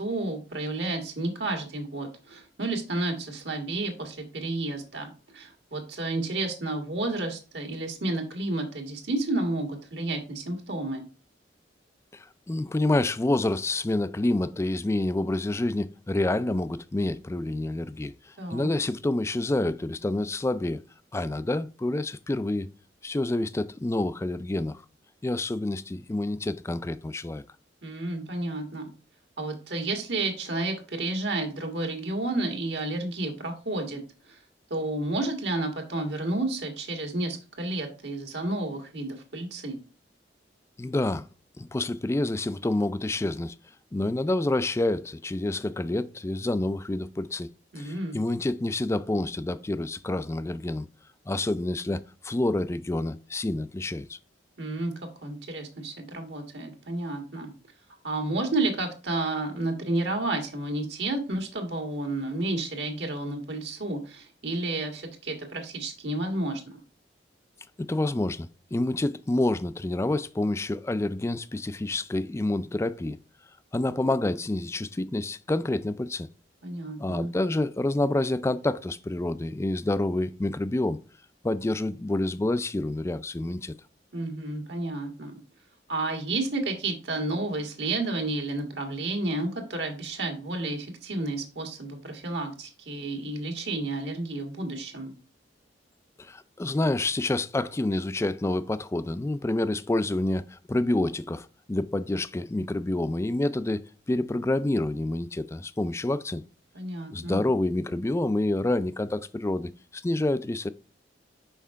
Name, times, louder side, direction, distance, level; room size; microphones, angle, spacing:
voice 1, 0.0-11.1 18.4-18.7 27.8-28.9 29.4-34.4 34.7-39.8 47.7-48.2 54.6-54.9 55.2-57.5 58.0-66.6 76.6-77.3 84.1-85.3 85.9-95.1 106.7-107.4, right 2 dB, 70° right, 1.7 m, -31 dB
voice 2, 12.1-20.8 21.1-22.7 23.0-24.8 25.2-27.4 40.8-41.3 41.6-43.6 43.9-47.5 47.8-50.9 51.3-54.2 67.8-73.2 73.7-76.3 77.0-81.0 81.4-83.7 96.2-106.4 107.1-110.7, left 2 dB, 15° left, 0.3 m, -28 dB
5.7 x 5.4 x 3.6 m
head